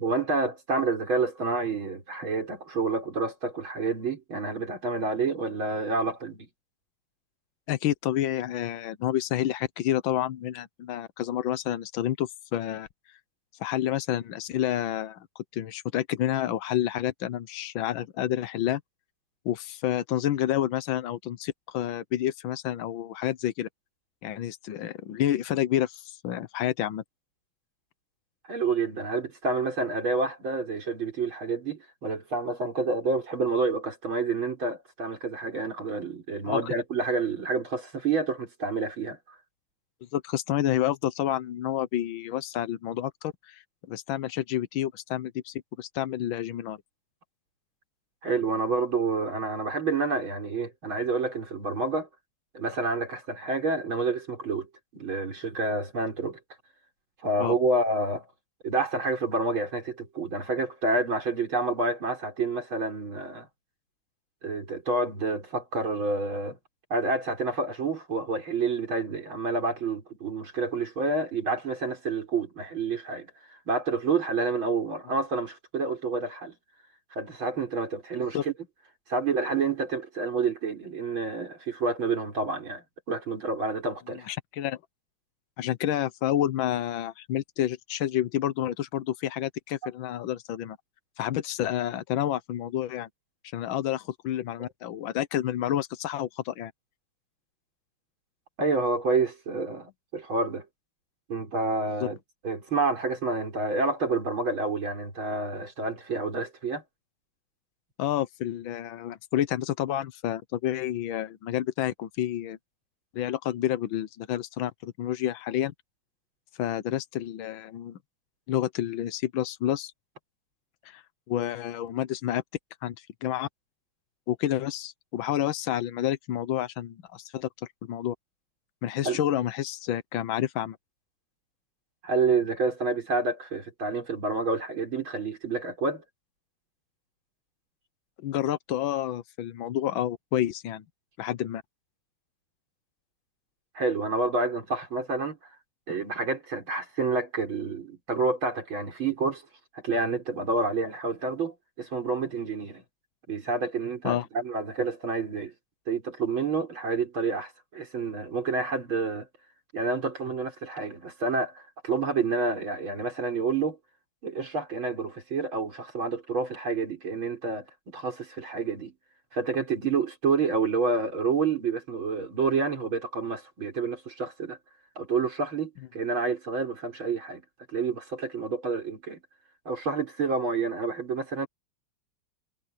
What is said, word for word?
هو انت بتستعمل الذكاء الاصطناعي في حياتك وشغلك ودراستك والحاجات دي؟ يعني هل بتعتمد عليه ولا ايه علاقتك بيه؟ أكيد طبيعي، آه، إن هو بيسهل لي حاجات كتيرة طبعا، منها إن أنا كذا مرة مثلا استخدمته في في حل مثلا أسئلة كنت مش متأكد منها، أو حل حاجات أنا مش عارف- قادر أحلها، وفي تنظيم جداول مثلا، أو تنسيق بي دي إف مثلا، أو حاجات زي كده. يعني است- ليه إفادة كبيرة في في حياتي عامة. حلو جدا. هل بتستعمل مثلا أداة واحدة زي شات جي بي تي والحاجات دي، ولا بتستعمل مثلا كذا أداة وبتحب الموضوع يبقى كاستمايز ان انت تستعمل كذا حاجة؟ يعني قدر اه المواد دي، ك- يعني كل حاجة الحاجة متخصصة فيها تروح متستعملها فيها. بالظبط، كاستمايد هيبقى أفضل طبعا، إن هو بيوسع الموضوع أكتر. بستعمل شات جي بي تي، وبستعمل ديب سيك، وبستعمل جيميناي. حلو. انا برضو انا انا بحب ان انا يعني ايه، انا عايز اقول لك ان في البرمجة مثلا عندك احسن حاجة نموذج اسمه كلود للشركة اسمها انتروبيك. اه فهو ده احسن حاجه في البرمجه، يعني في انك تكتب كود. انا فاكر كنت قاعد مع شات جي بي تي عمال بعيط معاه ساعتين مثلا. آه، تقعد تفكر. آه، قاعد قاعد ساعتين أف- اشوف هو هو يحل لي البتاع ازاي. عمال ابعت له الكود والمشكله كل شويه يبعت لي مثلا نفس الكود ما يحلليش حاجه. بعت له فلود حلها من اول مره. انا اصلا لما شفت كده قلت هو ده الحل. فانت ساعات انت لما تبقى بتحل بالظبط. مشكله، ساعات بيبقى الحل ان انت تبقى تسال موديل تاني، لان في فروقات ما بينهم طبعا، يعني كل واحد متدرب على داتا مختلفه. عشان كده عشان كده في اول ما حملت شات جي بي تي برضه ما لقيتوش برضه في حاجات تكفي ان انا اقدر استخدمها. فحبيت أست- اتنوع في الموضوع يعني، عشان اقدر اخد كل المعلومات، او اتاكد من المعلومه اذا كانت صح او خطا يعني. ايوه هو كويس آه، في الحوار ده. انت بالظبط. تسمع عن حاجه اسمها، انت ايه علاقتك بالبرمجه الاول؟ يعني انت اشتغلت فيها او درست فيها؟ اه في ال- في كليه هندسه طبعا، فطبيعي المجال بتاعي يكون فيه ليه علاقه كبيره بالذكاء الاصطناعي والتكنولوجيا حاليا. فدرست ال- لغه السي بلس بلس، وماده اسمها ابتك عندي في الجامعه، وكده بس. وبحاول اوسع المدارك في الموضوع عشان استفاد اكتر في الموضوع، من حيث هل شغل او من حيث كمعرفه عامه. هل الذكاء الاصطناعي بيساعدك في, في التعليم في البرمجه والحاجات دي؟ بتخليه يكتب لك اكواد؟ جربت اه في الموضوع، اه كويس يعني لحد ما. حلو. انا برضو عايز انصحك مثلا آه، بحاجات تحسن لك التجربه بتاعتك. يعني في كورس هتلاقيه على النت، تبقى دور عليه يعني، حاول تاخده، اسمه برومبت انجينيرنج. بيساعدك ان انت اه تتعامل مع الذكاء الاصطناعي ازاي، تبتدي تطلب منه الحاجه دي بطريقه احسن، بحيث ان ممكن اي حد آه، يعني انا تطلب منه نفس الحاجه، بس انا اطلبها بان انا يع- يعني مثلا يقول له اشرح كانك بروفيسور او شخص معاه دكتوراه في الحاجه دي، كأن انت متخصص في الحاجه دي. فانت كده بتديله ستوري او اللي هو رول، بيبقى اسمه دور، يعني هو بيتقمصه، بيعتبر نفسه الشخص ده. او تقول له اشرح لي مم. كأن انا عيل صغير ما بفهمش اي حاجه، فتلاقيه بيبسط لك الموضوع قدر الامكان. او اشرح لي بصيغه معينه. انا بحب مثلا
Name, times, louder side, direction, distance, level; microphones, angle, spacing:
voice 1, 0.0-6.5 28.5-39.2 48.2-52.1 52.5-54.7 54.9-56.4 57.2-58.3 58.6-63.5 64.4-66.6 66.9-76.5 77.1-78.5 79.1-84.3 98.6-100.7 101.3-102.2 102.4-106.8 129.0-129.2 132.0-136.0 143.7-145.4 145.9-149.4 149.7-152.8 153.3-155.5 155.9-159.3 159.7-163.8 164.2-168.9 169.3-174.6 175.0-177.4 177.7-179.2 179.7-181.5, right 3 dB, 85° right, 5.8 m, -28 dB
voice 2, 7.7-12.9 13.6-15.3 15.5-18.8 19.4-23.7 24.2-27.0 36.5-36.7 40.1-43.6 43.9-46.8 57.4-57.5 78.3-78.4 84.3-84.8 85.6-90.8 91.2-93.1 93.5-96.7 102.0-102.1 108.0-112.6 113.1-115.7 116.6-118.0 118.5-119.9 120.9-121.0 121.3-122.4 122.8-122.9 123.2-123.5 124.3-127.5 127.8-128.1 128.8-130.8 138.2-140.8 141.2-141.6 154.0-154.3, left 12 dB, 80° left, 1.7 m, -29 dB
omnidirectional pair, 2.2 m